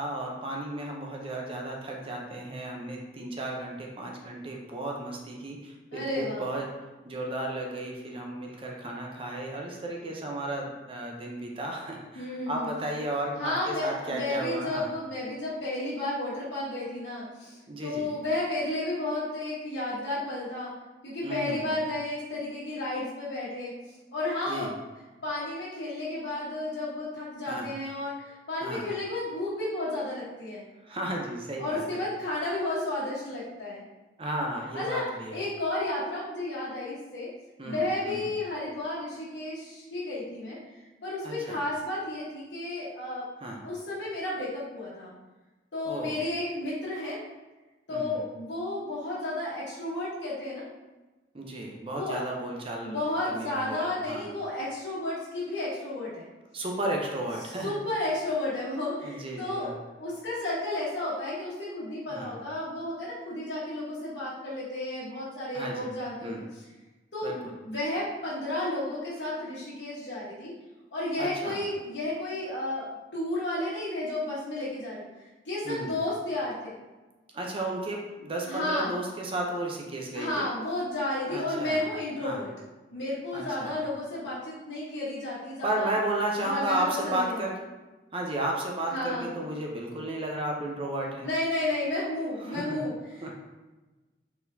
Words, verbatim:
हाँ, और पानी में हम बहुत ज़्या ज़्यादा थक जाते हैं, हमने तीन चार घंटे, पाँच घंटे बहुत मस्ती की, फिर अरे भूख वाह! बहुत ज़ोरदार लग गई, फिर हम मिलकर खाना खाए और इस तरीके से हमारा अ, दिन बीता। हुँ, आप हुँ। बताइए और हाँ, आपके मैं साथ मैं क्या-क्या भी हुआ? जब हाँ। मैं भी जब पहली बार वाटर पार्क गई थी ना, जी, तो जी। वह मेरे लिए भी बहुत एक यादगार पल था, क्योंकि हुँ, पहली हुँ। बार गए इस तरीके की राइड्स पे बैठे और हाँ, जी। पानी में खेलने के बाद जब थक जाते हाँ। हैं और पानी में हाँ। खेलने के बाद भूख भी बहुत ज़्यादा लगती है हाँ जी, सही और बात उसके बाद है। खाना भी बहुत स्वादिष्ट लगता है। हाँ, ये अच्छा, बात भी है। एक और यात्रा मुझे याद आई इससे, हुँ, वह हुँ, भी हुँ। हरिद्वार, ऋषिकेश ही गई थी मैं, पर उसमें अच्छा। ख़ास बात ये थी कि अ, हाँ। उस समय मेरा ब्रेकअप हुआ था। तो ओह! मेरी एक मित्र हैं, हुँ, हुँ। तो वो बहुत ज़्यादा एक्सट्रोवर्ट कहते हैं ना? जी, बहुत वो ज़्यादा बोलचाल बहुत करने वाले ज़्यादा लोग, नहीं, हाँ। वो एक्स्ट्रोवर्ट्स की भी एक्स्ट्रोवर्ट है। Super extrovert. सुपर एक्स्ट्रोवर्ट है वो। जी, तो जी, हाँ। उसका सर्कल ऐसा होता है कि उसे खुद नहीं पता हाँ। होता। वो होता है ना खुद ही जाके लोगों से बात कर लेते हैं, बहुत सारे हाँ जी। लोग जानते हुँ, होते हैं। तो बिल्कुल। वह पंद्रह लोगों के साथ ऋषिकेश जा रही थी और यह अच्छा। कोई यह कोई अ, टूर वाले नहीं थे जो बस में लेके जा रहे हैं। ये हुँ, सब हुँ। दोस्त यार थे। अच्छा, उनके दस पंद्रह हाँ। दोस्त के साथ वो ऋषिकेश गई थी? हाँ, वो जा रही थी और अच्छा, मैं हूँ हाँ। इंट्रोवर्ट। मेरे को ज़्यादा अच्छा। लोगों से बातचीत नहीं करी जाती, पर ज़्यादा मैं बोलना चाहूँगा बाहर जाना आपसे पसंद नहीं बात है। कर हाँ जी, आपसे बात हाँ, करके हाँ। तो मुझे बिल्कुल नहीं लग रहा आप इंट्रोवर्ट हैं। नहीं, नहीं, नहीं, मैं हूँ मैं हूँ।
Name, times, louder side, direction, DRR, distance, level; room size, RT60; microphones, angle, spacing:
voice 1, 0.0-6.6 7.0-14.9 17.7-18.1 21.2-21.8 24.5-24.7 27.5-27.7 28.6-28.9 30.8-32.0 34.2-35.4 37.6-38.2 41.2-41.6 43.4-43.6 45.8-46.1 47.9-48.2 51.3-53.0 53.2-54.3 56.5-57.7 59.0-59.7 62.1-62.3 65.5-65.9 66.2-66.4 67.2-67.5 71.2-71.6 75.6-75.9 77.3-80.5 81.3-81.8 82.2-82.4 83.3-83.8 85.6-87.5 88.1-91.3 92.5-92.8 93.2-93.3, right 1 dB, 30° right, 0 dB, 0.6 m, -33 dB
voice 2, 5.9-6.5 12.1-12.7 13.4-20.7 21.0-23.7 24.1-24.7 25.2-30.6 31.6-33.8 34.7-37.3 37.6-40.6 41.0-43.2 43.6-45.1 45.7-47.2 47.9-50.6 51.9-52.2 52.8-56.3 57.6-66.6 67.1-70.5 70.9-75.0 75.4-76.7 78.4-78.9 80.1-82.5 82.9-85.9 86.4-87.4 88.9-89.3 91.2-93.4, left 1 dB, 80° left, -9 dB, 1.2 m, -32 dB
4.3 x 4.2 x 2.7 m, 1.2 s
head